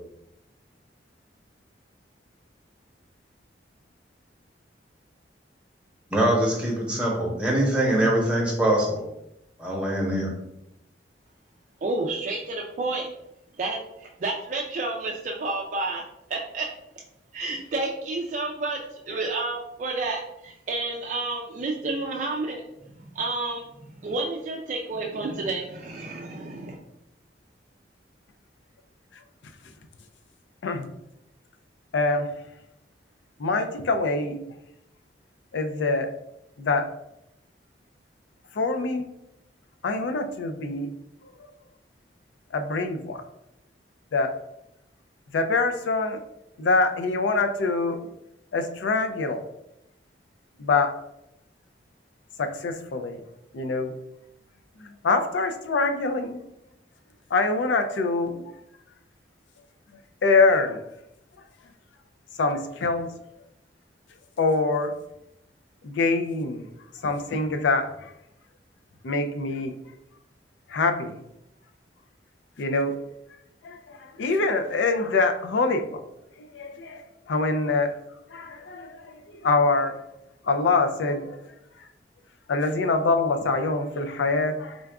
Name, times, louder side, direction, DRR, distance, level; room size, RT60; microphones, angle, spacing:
voice 1, 6.1-9.0 9.6-10.3, right 1 dB, 5° right, -4 dB, 0.9 m, -23 dB
voice 2, 11.8-13.1 13.6-16.0 16.3-16.7 17.3-18.8 19.1-22.6 23.1-23.6 24.0-26.8, right 2 dB, 40° right, 0 dB, 0.3 m, -30 dB
voice 3, 31.9-32.3 33.4-34.4 35.5-36.1 36.6-36.9 38.6-39.1 39.8-40.9 41.4-41.5 42.5-43.2 44.1-44.4 45.3-46.2 46.6-48.0 48.5-49.4 50.6-51.0 52.4-53.2 53.5-53.9 54.8-56.4 57.3-58.4 60.2-60.8 62.4-63.1 64.4-64.9 65.8-66.7 67.0-68.1 69.0-69.7 70.7-71.2 72.6-73.0 73.6-75.9 76.4-78.0 78.3-80.0 80.4-81.4 82.5-84.8, left 3 dB, 80° left, 7 dB, 0.4 m, -24 dB
3.8 x 2.3 x 3.4 m, 0.84 s
head